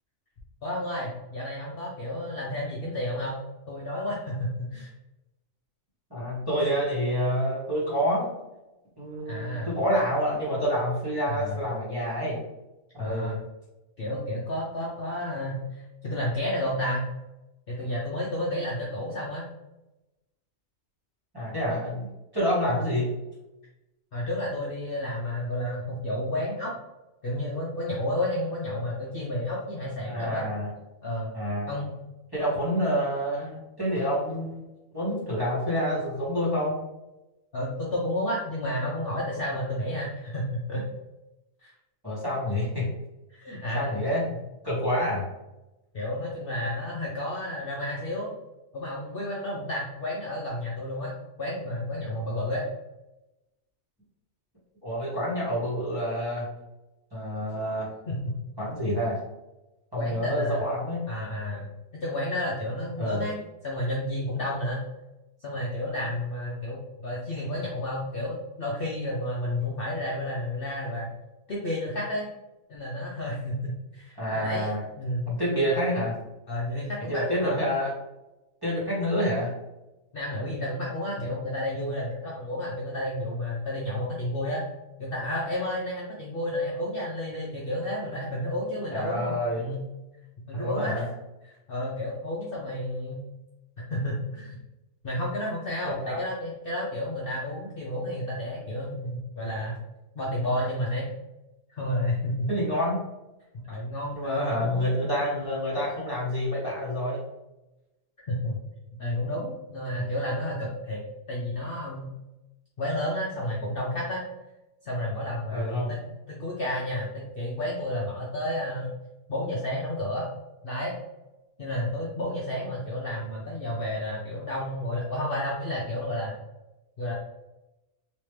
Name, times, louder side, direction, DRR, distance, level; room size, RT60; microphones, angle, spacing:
voice 1, 0.6-4.9 9.3-9.8 11.3-11.6 13.0-13.4 14.0-17.0 17.7-19.5 22.7-22.9 24.1-26.7 27.2-30.5 31.0-31.3 31.7-31.9 37.5-40.8 41.6-41.7 43.3-44.0 45.9-48.3 48.7-51.1 51.4-52.7 58.1-58.3 59.9-60.6 61.1-63.4 63.6-64.8 65.4-71.1 71.5-72.3 72.7-75.3 76.5-77.7 80.1-84.6 85.0-89.8 90.5-91.1 91.4-93.2 93.8-94.6 95.0-99.8 100.1-101.1 101.7-102.5 103.5-105.3 108.3-108.6 109.0-111.0 111.3-112.1 112.8-114.3 114.8-116.0 116.3-118.9 119.3-120.3 120.6-120.9 121.6-126.3 127.0-127.1, left 1 dB, 55° left, -4 dB, 0.7 m, -31 dB
voice 2, 6.1-8.3 9.0-12.4 12.9-13.3 21.3-22.1 22.3-23.1 30.0-30.7 31.3-31.7 32.3-34.6 34.9-36.7 42.0-42.9 43.7-44.2 44.6-45.2 54.8-56.5 57.1-57.9 58.6-59.2 59.9-61.0 63.0-63.2 74.2-74.8 75.3-76.1 77.0-77.9 78.6-79.5 88.9-89.6 90.5-91.0 95.8-96.2 102.5-103.0 104.1-107.2 109.9-110.0 115.5-115.9, equal, 15° right, -8 dB, 1.4 m, -28 dB
3.2 x 2.9 x 3.2 m, 1.0 s
omnidirectional pair, 1.4 m